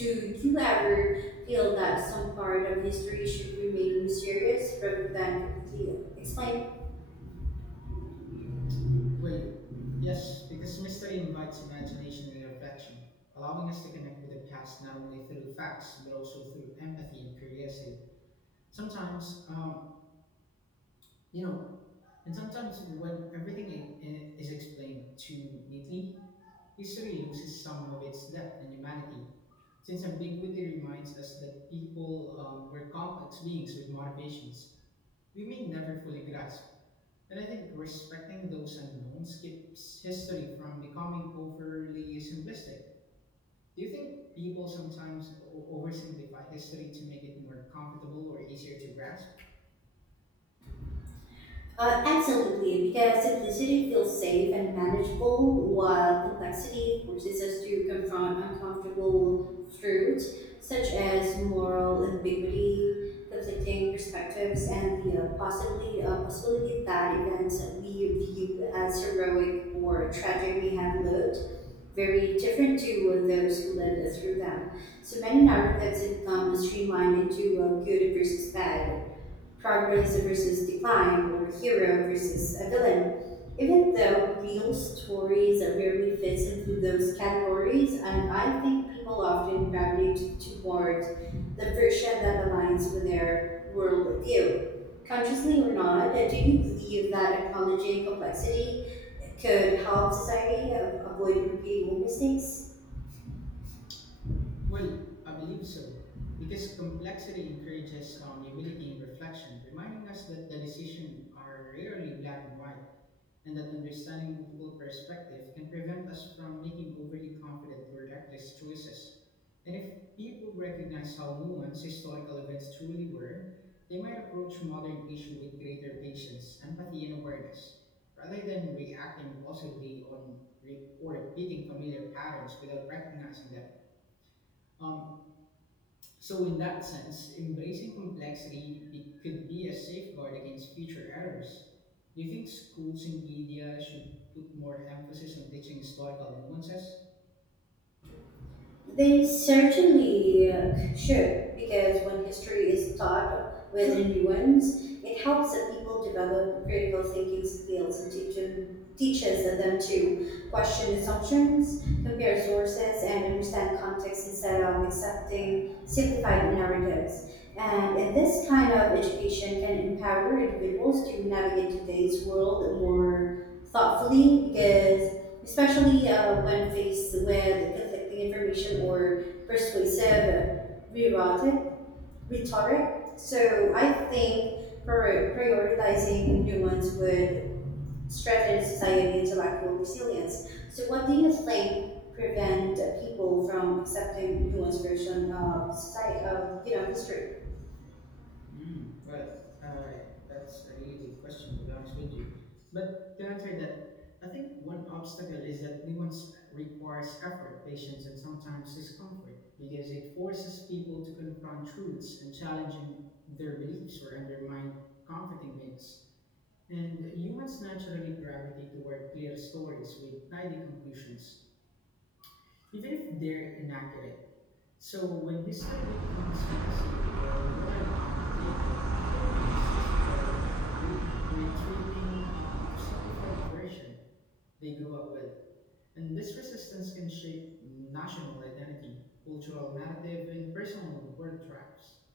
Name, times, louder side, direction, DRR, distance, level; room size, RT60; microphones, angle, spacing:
voice 1, 0.0-9.2 9.8-10.1 50.8-50.9 51.3-59.5 59.8-71.5 71.9-79.3 79.6-83.3 83.6-94.6 95.0-102.6 103.2-103.8 104.2-104.7 106.3-106.4 148.0-148.5 148.8-153.4 153.7-158.6 159.0-173.3 173.7-180.5 180.9-181.6 182.2-182.8 183.1-191.7 192.1-197.5, right 1 dB, 5° right, -11 dB, 0.5 m, -27 dB
voice 2, 7.7-8.1 8.7-8.8 9.2-9.5 10.0-13.0 13.3-18.0 18.7-19.8 21.3-21.7 22.0-29.2 29.5-34.7 35.3-36.6 37.3-42.8 43.8-49.3 75.0-75.1 103.9-104.0 104.7-104.9 105.2-106.0 106.4-112.8 113.4-119.1 119.6-119.9 120.2-123.4 123.9-127.7 128.2-133.7 134.8-135.0 136.2-141.6 142.1-146.9 198.5-199.3 199.6-202.2 202.7-202.9 203.2-203.7 204.2-212.9 213.3-214.7 215.1-216.0 216.7-221.3 222.2-224.2 224.8-230.4 230.7-234.0 234.6-235.3 235.9-239.0 239.3-242.0, left 1 dB, 60° left, -3 dB, 0.7 m, -41 dB
sound 1, 225.6-233.5, right 1 dB, 65° right, 0.3 m, -31 dB
2.9 x 2.2 x 2.7 m, 1.1 s
head